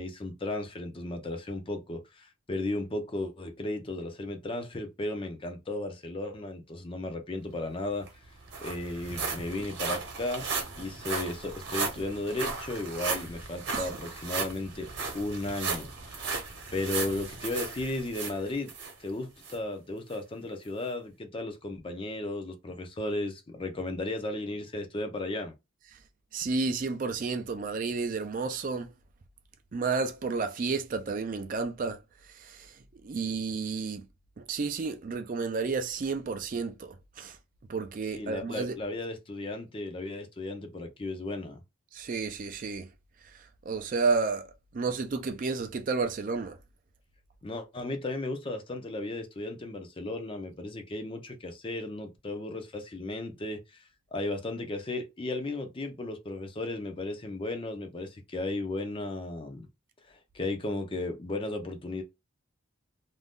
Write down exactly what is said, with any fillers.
hice un transfer, entonces me atrasé un poco, perdí un poco de créditos al hacerme transfer, pero me encantó Barcelona, entonces no me arrepiento para nada. Eh, me vine para acá, hice, eso- estoy estudiando Derecho, igual me falta aproximadamente un año. Pero lo que te iba a decir es, y de Madrid, ¿te gusta, te gusta bastante la ciudad? ¿Qué tal los compañeros, los profesores? ¿Recomendarías a alguien irse a estudiar para allá? Sí, cien por ciento. Madrid es hermoso. Más por la fiesta, también me encanta. Y sí, sí, recomendaría cien por ciento. Porque Sí, la, la, además de... la vida de estudiante, la vida de estudiante por aquí es buena. Sí, sí, sí. O sea, no sé tú qué piensas, ¿qué tal Barcelona? No, a mí también me gusta bastante la vida de estudiante en Barcelona, me parece que hay mucho que hacer, no te aburres fácilmente, hay bastante que hacer y al mismo tiempo los profesores me parecen buenos, me parece que hay buena, que hay como que buenas oportunidades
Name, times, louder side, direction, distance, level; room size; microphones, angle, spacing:
voice 1, 0.0-8.1 8.6-10.5 10.8-14.9 15.1-16.3 16.7-18.7 19.0-25.5 38.1-41.6 47.4-59.7 60.3-62.0, left 2 dB, 25° left, 0.5 m, -35 dB
sound 1, 7.7-7.8 8.1-18.9 19.4-19.6 20.1-20.2, right 4 dB, 55° right, 0.9 m, -36 dB
voice 2, 26.3-28.9 29.7-32.0 32.3-34.0 34.4-37.4 37.7-38.8 41.9-42.9 43.7-44.5 44.7-46.6, right 4 dB, 40° right, 0.4 m, -31 dB
2.5 x 2.2 x 3.5 m
head